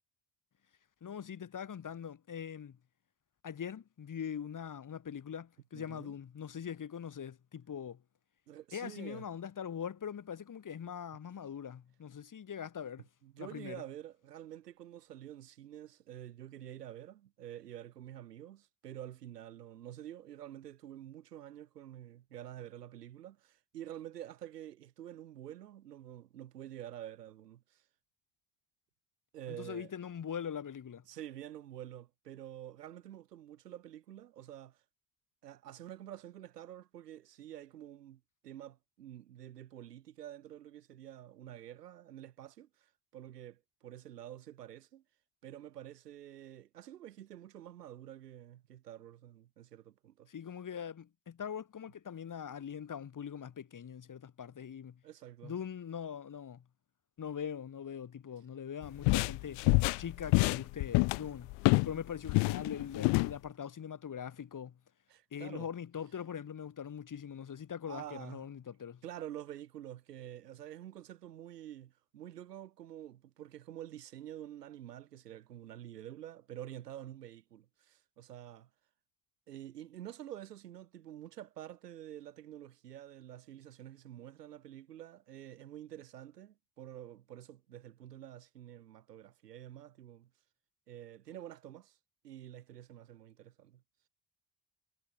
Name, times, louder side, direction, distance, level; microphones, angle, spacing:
voice 1, 1.0-2.8 3.4-8.0 8.7-13.0 13.4-13.8 29.6-31.0 50.3-55.0 55.4-56.6 57.2-59.6 60.0-61.5 61.8-64.8 65.3-69.0, left 8 dB, 40° left, 5.4 m, -42 dB
voice 2, 5.7-6.2 8.5-9.3 13.2-27.8 29.3-29.9 31.1-34.8 35.4-45.0 45.4-50.3 55.0-55.6 65.1-65.7 67.9-68.5 69.0-78.7 79.5-90.3 90.9-92.0 92.2-93.8, right 12 dB, 80° right, 3.5 m, -48 dB
sound 1, 58.8-62.0 62.3-63.3, left 29 dB, 60° left, 1.2 m, -27 dB
figure-of-eight pair, 50°, 48 cm